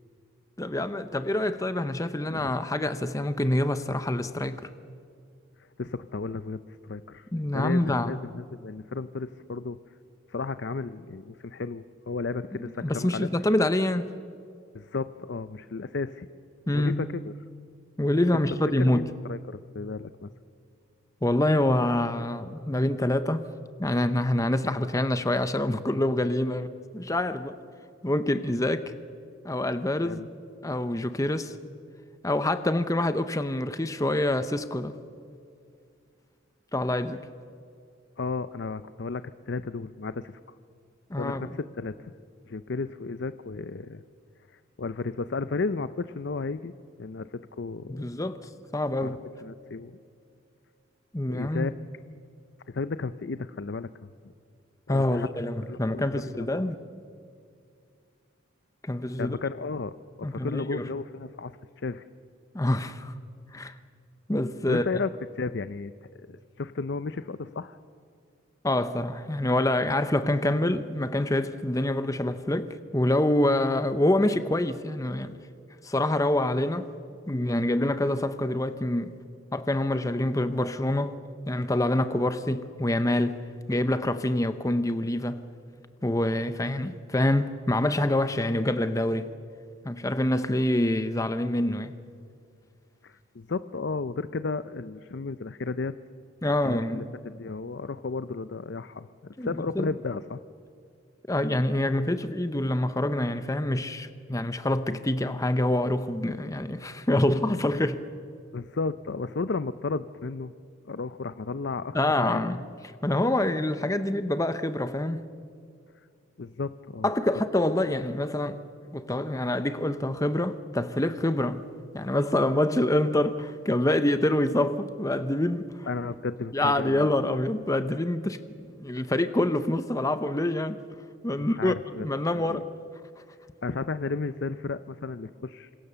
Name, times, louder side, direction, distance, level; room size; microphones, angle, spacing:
voice 1, 0.6-4.7 7.3-8.2 12.8-14.2 16.7-17.0 18.0-19.1 21.2-23.5 23.8-26.7 26.9-27.6 28.0-28.9 29.4-30.2 30.6-31.6 32.2-34.9 36.7-37.2 41.1-41.5 47.9-49.2 51.1-51.7 54.9-56.8 58.8-59.4 60.2-60.9 62.5-63.1 63.5-63.7 64.3-64.8 68.6-75.4 75.8-76.9 77.3-79.1 79.5-81.2 81.5-85.4 86.0-89.3 89.8-91.9 96.4-97.1 99.4-99.9 101.3-108.1 111.9-115.2 117.0-118.6 118.9-121.6 121.9-125.9 126.5-130.8 131.2-132.6, left 1 dB, 15° left, 0.7 m, -26 dB
voice 2, 5.6-9.8 10.3-13.3 14.7-16.3 16.7-17.3 18.8-20.3 26.5-26.6 30.0-30.3 38.2-40.4 41.2-42.1 42.5-44.0 44.8-46.7 47.0-48.0 49.0-50.0 51.3-51.8 52.7-54.1 54.9-55.3 55.7-56.6 59.2-62.0 64.7-65.1 65.3-65.9 66.3-67.8 93.0-95.9 96.6-100.4 108.5-110.5 110.9-112.4 116.4-117.1 125.9-127.1 131.4-132.6 133.6-135.9, left 4 dB, 55° left, 0.5 m, -34 dB
28.5 x 25.5 x 6.9 m
head